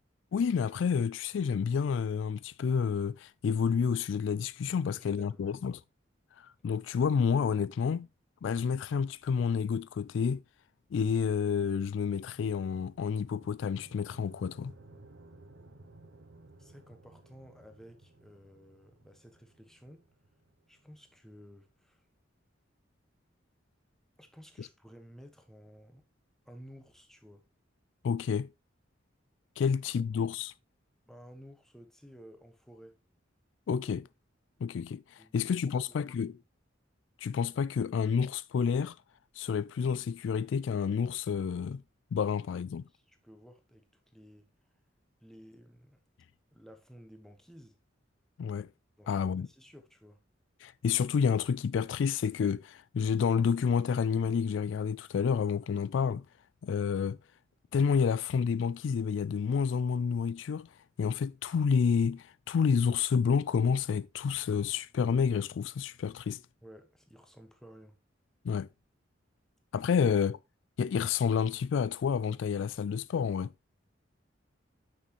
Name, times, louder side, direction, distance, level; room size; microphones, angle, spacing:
voice 1, 0.3-5.8 6.4-8.1 8.4-10.4 10.9-14.7 24.6-24.7 28.0-28.5 29.6-30.5 33.7-34.1 34.6-36.3 37.2-39.0 39.4-41.8 42.1-42.9 48.4-48.7 49.1-49.5 50.6-56.2 56.6-57.2 57.7-60.7 61.0-66.4 68.4-68.7 69.7-70.4 70.8-73.5, left 6 dB, 70° left, 0.3 m, -29 dB
voice 2, 4.8-5.6 16.6-20.0 20.7-22.1 24.2-26.0 26.4-27.4 31.1-33.0 35.2-36.3 42.9-44.5 45.2-46.0 46.5-47.8 49.0-50.2 66.6-68.0, equal, ahead, 1.3 m, -54 dB
sound 1, 11.9-21.6, right 2 dB, 80° right, 1.1 m, -57 dB
9.2 x 6.3 x 3.0 m
head